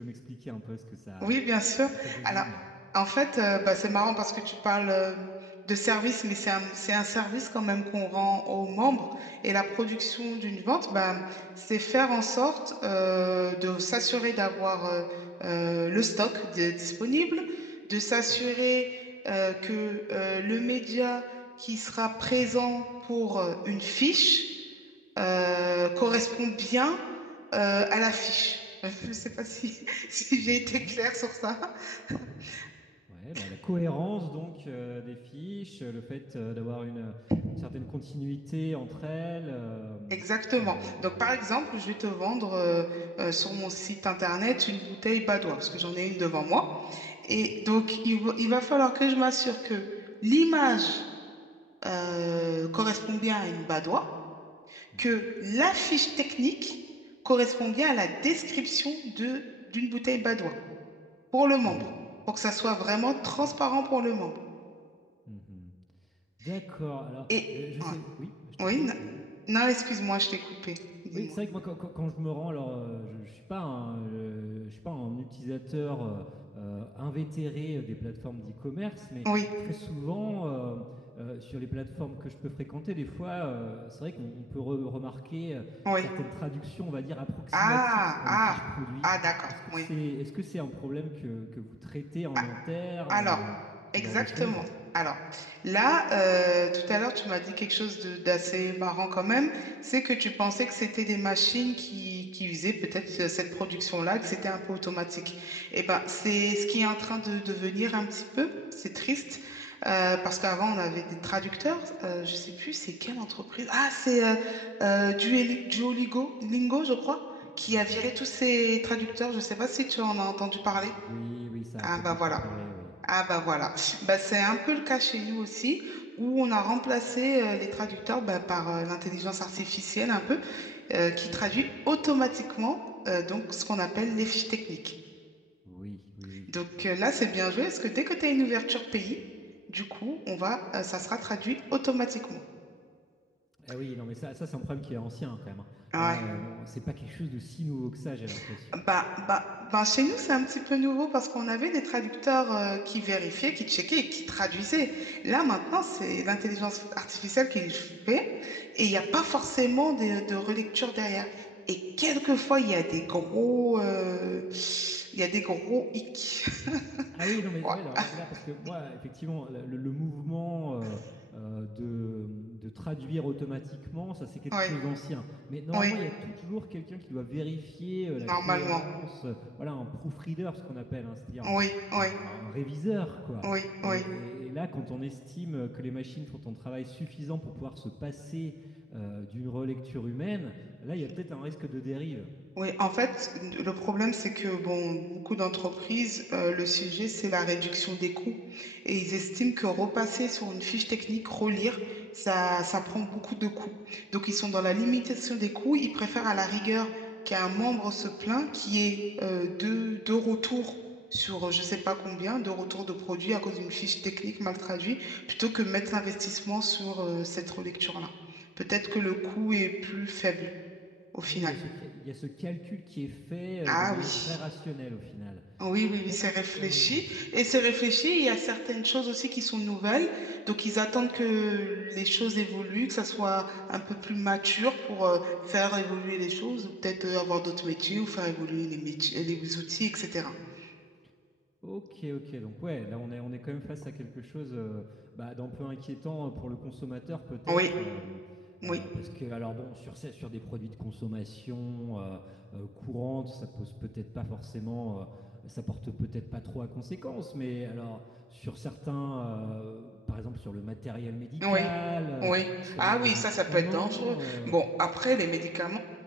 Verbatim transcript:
Tu peux m'expliquer un peu ce que ça Oui, bien sûr. ça Alors, désigne? en fait, heu, bah, c'est marrant parce que tu parles, heu, de service, mais c'est un c'est un service quand même qu'on rend aux membres et la production d'une vente, bah, c'est faire en sorte, heu, de s'assurer d'avoir, heu heu, le stock de disponible, de s'assurer, heu, que, heu, le média qui sera présent pour, heu, une fiche, heu, correspond bien, heu, à la fiche. Je ne sais pas si si j'ai été Ouais. claire sur ça? Ouais, bah, la cohérence donc heu, des fiches, le fait, heu, d'avoir une, une certaine continuité entre elles, hem, Exactement. Donc, par heu exemple, je vais te vendre, heu heu, sur mon site internet une bouteille Badoit, parce que j'en ai une devant moi et donc il va il va falloir que je m'assure que l'image, heu, correspond bien à une Badoit, que Mmh. la fiche technique correspond bien à la description de d'une bouteille Badoit, pour le membre, Oui. pour que ça soit vraiment transparent pour le membre. Mmh mh. D'accord, alors, Et heu, je ouais. sais oui, je t'en Oui, prie, n vas-y. non, excuse-moi, je t'ai coupé, Oui, dis-moi. c'est vrai que moi quand quand quand je me rends alors, heu, je je suis pas un, heu, je suis pas un utilisateur, heu heu, invétéré des plateformes d'e-commerce, mais Oui. très souvent, heu heu, sur les plateformes que je peux fréquenter, des fois, heu, c'est vrai qu'on on peut re remarquer, heu, Oui. certaines traductions, on va dire approximatives Ah! sur les fiches Ah! produits. Ah d'accord, Est-ce que oui. c'est est-ce que c'est un problème que que vous traitez en A interne, alors, heu, ce genre de exactement. choses? Alors, là, heu, tout à l'heure, tu m'as dit quelque chose de d'assez marrant quand même, c'est que tu pensais que c'était des machines qui qui faisaient peut-être ce cette production-là, que c'était un peu automatique. Et bah, c'est ce qui est en train de devenir un petit peu, c'est triste, heu, parce qu'avant on avait des traducteurs, heu, je sais plus c'est quelle entreprise, ah c'est, heu heu, Dueli Duoligo Lingo, je crois, qui a viré tous Ouais. ses traducteurs, je sais pas si tu en as entendu parler? Oui, oui, ça a Ah fait bah beaucoup voilà. parler, oui. Ah bah voilà. Bah, c'est un peu le cas chez nous aussi, où on a remplacé, heu, les traducteurs, bah, par, heu, l'intelligence artificielle un peu, heu, qui traduit automatiquement, heu, donc ce qu'on appelle les fiches techniques. Oui, oui, oui. Donc heu, là, c'est bien joué parce que dès que tu as une ouverture pays, du coup, on va, heu, ça sera traduit automatiquement. Ah oui, non, mais ça ça c'est un problème qui est ancien quand même, hein. Ouais. Là, heu, on c'est pas quelque chose de si nouveau que ça, j'ai l'impression. Bah bah bah, chez nous, c'est un petit peu nouveau parce qu'on avait des traducteurs, heu, qui vérifiaient, qui checkaient et qui traduisaient. Là, maintenant, c'est l'intelligence artificielle qui le fait et il y a pas forcément de de relecture derrière et quelquefois, il y a des gros, heu, il y a des gros hicks. Ah oui, non, mais Ouais. ouais, alors là là, parce que moi, effectivement, le le le mouvement, heu heu, de, mmh, de traduire automatiquement, ça, c'est quelque Oui. chose d'ancien. Mais Oui. normalement, il y a toujours quelqu'un qui doit vérifier, heu, la Normalement. cohérence, heu, voilà, un proofreader, ce qu'on appelle, hein, c'est-à-dire un Oui, un oui. un réviseur, quoi. Oui, Et oui. et et là, quand on estime que les machines font un travail suffisant pour pouvoir se passer, heu, d'une relecture humaine, là, il y a peut-être un risque de dérive. Oui, en fait, le problème, c'est que, bon, beaucoup d'entreprises, heu, le sujet, c'est la réduction des coûts et ils estiment que repasser sur une fiche technique, relire, ça ça prend beaucoup de coûts. Donc ils sont dans la limitation des coûts, ils préfèrent à la rigueur qu'un membre se plaint, qu'il y ait, heu, deux deux retours sur, je sais pas combien, deux retours de produits à cause d'une fiche technique mal traduite, plutôt que mettre l'investissement sur, heu, cette relecture-là. Peut-être que le coût est plus faible, au Oui, il y final. a ce ca il y a ce calcul qui est fait, heu, de Ah manière très oui. rationnelle, au final. Oui, oui, oui, c'est réfléchi D'accord. et c'est réfléchi. Il y a certaines choses aussi qui sont nouvelles, donc ils attendent que les choses évoluent, que ça soit un peu plus mature pour, heu, faire évoluer les choses ou peut-être, heu, avoir d'autres métiers ou faire évoluer les métiers les outils et cetera. OK, OK, donc ouais, là, on est on est quand même face à quelque chose, heu, bah, d'un peu inquiétant pour le consommateur Oui, peut-être, hem, oui. heu, parce que alors bon, sur ces sur des produits de consommation, heu heu, courante, ça pose peut-être pas forcément, heu, ça porte peut-être pas trop à conséquence, mais alors sur certains, heu, par exemple sur le matériel Oui, médical, heu, oui. sur les Ah oui, ça, ça peut être dangereux. médicaments, heu Bon, après les médicaments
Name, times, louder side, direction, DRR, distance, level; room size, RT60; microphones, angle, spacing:
voice 1, 0.0-1.3 2.2-2.6 30.5-30.9 33.1-37.3 37.7-40.2 40.6-41.3 47.3-47.5 54.9-55.0 61.6-61.9 65.3-65.7 66.4-67.3 67.5-69.2 71.1-79.3 79.6-80.8 81.1-89.1 89.5-93.6 94.0-94.7 117.7-118.1 121.1-122.9 135.7-136.5 143.6-148.7 167.1-171.0 171.3-181.6 181.9-183.5 183.8-190.5 190.8-192.3 221.2-225.4 226.2-227.0 241.6-248.2 248.6-262.3 262.8-264.5, equal, ahead, 3 dB, 1.2 m, -38 dB
voice 2, 1.2-2.4 2.9-21.2 21.6-24.5 25.2-27.0 27.5-32.7 33.3-33.5 37.3-37.4 40.1-49.8 50.2-51.0 51.8-54.0 54.7-56.8 57.2-59.4 59.7-60.5 61.3-61.8 62.3-64.4 67.3-67.4 67.8-68.0 68.6-68.9 69.5-70.8 71.0-71.4 79.2-79.5 85.9-86.1 87.5-88.6 89.0-89.9 93.1-93.4 93.9-94.6 94.9-117.2 117.6-120.9 121.8-122.4 123.1-132.8 133.0-134.9 136.3-139.2 139.7-142.4 145.9-146.3 148.3-165.8 166.1-168.1 174.5-174.7 175.7-175.9 178.3-178.8 181.4-182.1 183.4-184.0 192.6-210.7 211.1-220.5 221.1-221.5 223.7-224.4 225.6-240.7 247.5-247.7 248.6-248.8 261.4-261.7 262.2-265.8, right 1 dB, 20° right, 5 dB, 1.9 m, -29 dB
28.0 x 21.0 x 9.1 m, 2.1 s
head